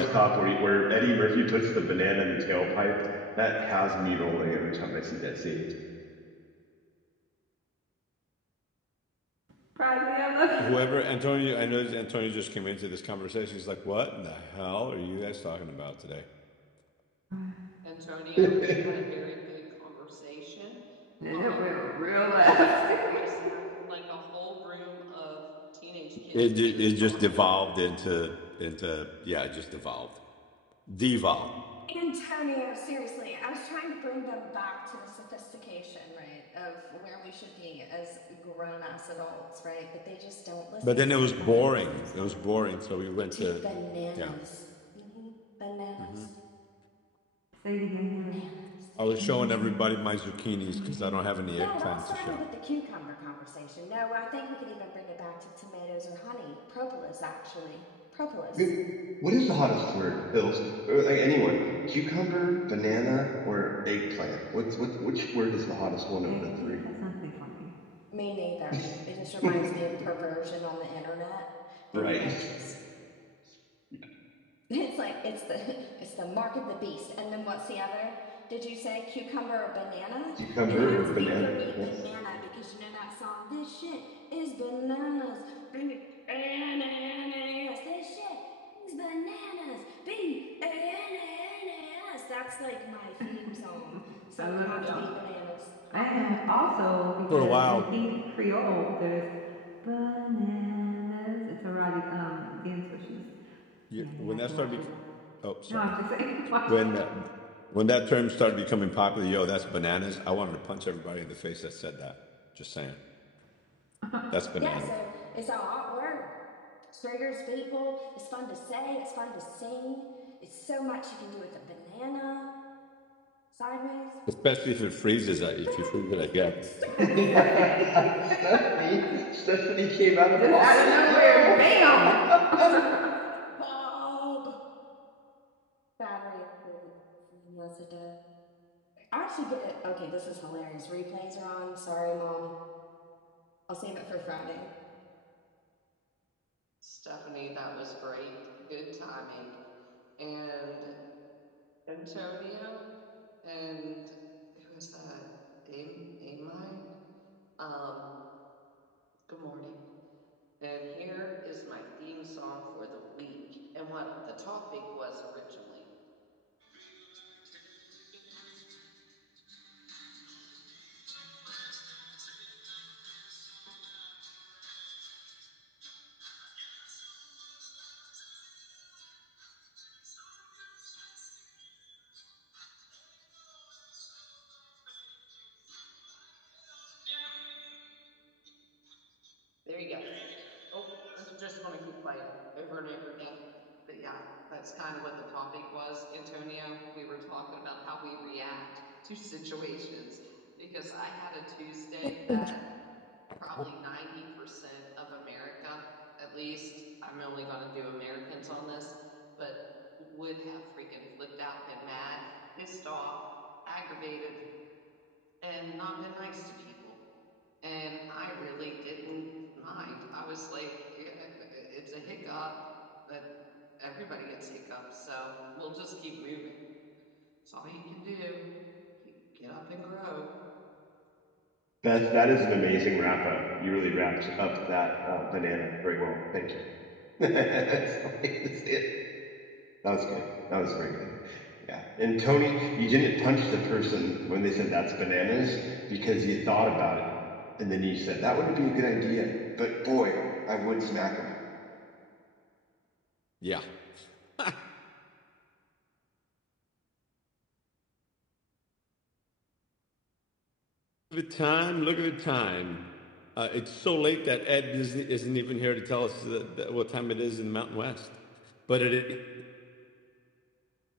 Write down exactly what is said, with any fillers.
TikTok where where Eddie Murphy puts the banana in the tailpipe. That has me rolling every time I see that scene. Bradley, I love you. Whoever, Antonio, I know Antonio just came into this conversation. He's like, what in the hell are you guys talking about today? Antonio, we had a very good conversation. Yeah, um, we were real loud. Like a whole room of teenage kids. It, it, it just devolved into, into, yeah, it just devolved. Devolved. Antonio, seriously, I was trying to bring them back to the sophistication, right, of where we should be as grown-ass adults, right? But they just don't listen. But then it was boring. It was boring, so we went to... Bananas. Yeah. Mm-hmm. Bananas. Mm-hmm. Say it again. Bananas. I was showing everybody my zucchinis because I don't have any eggplant to show. With the cucumber conversation. No, I think we could even bring it back to tomatoes or honey. Propolis, actually. Propolis. What is the hottest word, Hills? Like anyone, cucumber, banana, or eggplant? What's what? Which word is the hottest one of the three? Me neither. It just reminds me of perversion on the internet. Right. It's like it's the it's the mark of the beast. And then what's the other? Did you say cucumber or banana? Cucumber or banana. Yes. Banana, because you know that song. This shit is bananas. Bananas. This shit is bananas. B A N A N A S. That's like my theme song. So it has to be bananas. And also, for a while, in Creole, there's bananas. It's erotic um, dance wishes. Yeah, when that started, be- oh sorry. No, I'm just saying. When uh, when that term started becoming popular, yo, that's bananas. I wanted to punch everybody in the face that said that. Just saying. That's bananas. Yeah, so it's a hot word. Triggers people. It's fun to say. It's fun to sing. It's so much you can do with a banana. Sideways. Especially if it freezes. If you freeze it, I guess. Stephanie, Stephanie came out of out of nowhere. Bam! Bob. Battery. Yes, it did. I actually get it. Okay, this is hilarious. Replays are on. Sorry, Mom. I'll save it for Friday. Stephanie, that was great. Good timing. And Antonio and who was that? Amine? Um, good morning. And here is my theme song for the week and what the topic was originally. There you go. Oh, I just want to keep playing over and over again. But yeah, that's kind of what the topic was, Antonio. We were talking about how we react to situations because I had a Tuesday that probably ninety percent of America, at least, I'm only going to do Americans on this, but would have freaking flipped out, been mad, pissed off, aggravated, and not been nice to people. And I really didn't mind. I was like, yeah, it's a hiccup, but everybody gets hiccups, so we'll just keep moving. That's all you can do. Get up and grow. Beth, that is an amazing wrap up. You really wrapped up that uh, banana very well. Thank you. That's all I can say. That was good. That was very good. Yeah. And Tony, you didn't punch the person when they said that's bananas because you thought about it. And then you said, that would be a good idea. But boy, I would smack him. Yeah. The time, look at the time. Uh, it's so late that Ed isn't, isn't even here to tell us that, that what time it is in the Mountain West. But it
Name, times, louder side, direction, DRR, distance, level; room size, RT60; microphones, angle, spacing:
voice 1, 0.0-5.7 18.4-18.7 58.6-58.7 59.2-60.6 60.9-61.6 61.9-66.8 69.4-69.5 71.9-72.3 80.4-81.5 81.8-81.9 127.0-127.7 127.9-128.0 128.4-131.5 132.3-132.7 231.8-236.6 237.2-237.8 238.7-238.8 239.8-240.2 240.5-247.0 247.6-249.3 249.6-251.3, equal, 20° right, -1 dB, 1.7 m, -27 dB
voice 2, 9.8-10.7 17.3-17.6 21.2-23.2 47.6-48.4 49.2-49.9 50.7-51.4 66.2-67.7 93.2-93.3 94.4-95.1 95.9-99.2 99.8-103.5 104.0-104.9 105.7-106.8 114.1-114.2 127.0-127.1 127.3-127.4 130.4-132.2 132.7-132.8, right 1 dB, 55° right, -1 dB, 1.0 m, -27 dB
voice 3, 10.6-16.2 26.3-28.3 28.6-30.1 30.9-31.5 40.8-43.6 44.2-44.3 46.1-46.3 49.0-52.0 52.3-52.4 97.3-97.9 103.9-104.8 105.4-105.9 106.7-107.2 107.7-112.1 112.6-113.0 114.3-114.8 124.4-125.7 125.9-126.5 202.3-202.4 203.3-203.4 253.4-253.7 254.0-254.1 254.4-254.5 261.1-262.8 263.4-268.1 268.7-269.2, left 3 dB, 20° left, 10 dB, 0.4 m, -29 dB
voice 4, 17.8-21.0 21.3-21.7 22.3-25.4 25.8-27.4 94.8-95.0 130.0-131.5 146.8-149.5 149.8-149.9 150.2-151.0 151.9-152.9 153.4-154.1 154.5-155.3 155.7-156.9 157.6-158.1 159.3-159.8 160.6-165.8 166.6-187.9 188.2-188.6 188.8-189.3 189.7-193.3 193.9-194.2 194.5-198.7 199.0-202.6 203.4-205.8 206.2-206.7 207.0-208.9 209.4-209.5 210.0-212.2 212.6-213.1 213.6-214.4 215.4-217.0 217.6-219.3 219.6-222.5 223.1-223.2 223.8-226.6 227.5-228.4 229.0-230.3, right 1 dB, 85° right, -1 dB, 2.1 m, -43 dB
voice 5, 31.9-41.0 41.4-42.4 43.3-44.7 44.9-45.3 45.6-46.3 48.1-48.7 51.6-58.6 68.1-72.7 74.7-86.0 86.3-96.8 114.6-116.3 116.9-122.5 123.6-124.1 125.6-125.9 126.2-126.3 126.6-127.4 128.2-128.3 129.1-129.2 130.8-132.0 132.7-132.9 133.6-134.6 136.0-137.0 137.5-138.1 139.0-142.6 143.7-144.7, left 2 dB, 45° left, -1 dB, 0.7 m, -37 dB
16.5 x 13.0 x 4.0 m, 2.4 s
head